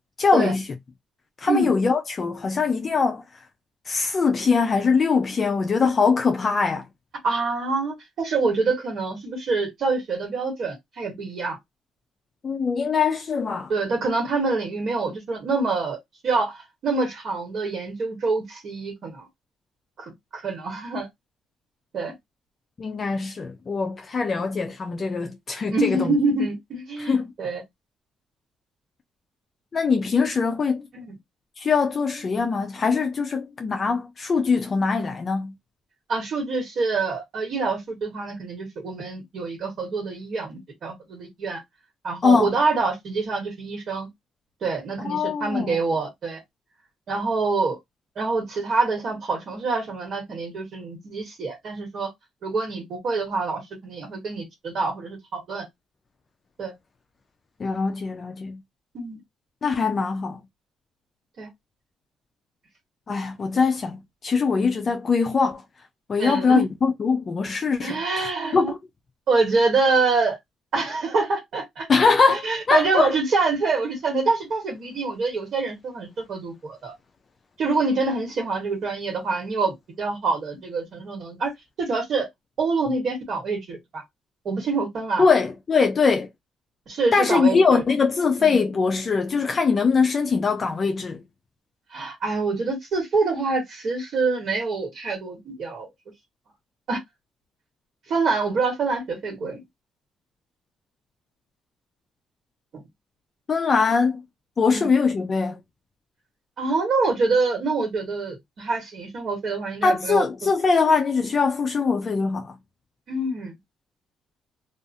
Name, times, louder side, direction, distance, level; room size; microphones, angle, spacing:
voice 1, 0.2-0.6 1.4-3.2 3.9-6.9 12.4-13.7 22.8-26.2 27.0-27.3 29.7-30.8 31.6-35.5 42.2-42.5 45.1-45.8 57.6-58.6 59.6-60.4 63.1-65.6 66.1-68.8 71.9-73.1 85.2-86.3 87.1-91.2 103.5-104.2 104.6-105.6 109.8-112.6, left 5 dB, 40° left, 0.4 m, -22 dB
voice 2, 7.2-11.6 13.7-16.0 16.2-19.3 20.0-21.1 21.9-22.1 25.7-27.6 30.9-31.1 36.1-41.6 42.0-44.1 44.6-46.4 47.1-47.8 48.1-52.1 52.4-55.6 56.6-56.7 58.9-59.2 61.4-61.5 66.2-66.6 67.8-68.7 69.3-70.4 70.7-71.9 72.3-76.9 77.6-81.5 81.8-82.3 82.6-84.0 84.4-85.3 86.9-87.8 88.4-88.6 91.9-95.9 96.9-97.0 98.1-99.6 102.7-102.8 104.7-104.9 106.6-110.3 113.1-113.5, right 3 dB, 60° right, 1.3 m, -26 dB
2.5 x 2.4 x 2.6 m
cardioid pair, 90°, 0 cm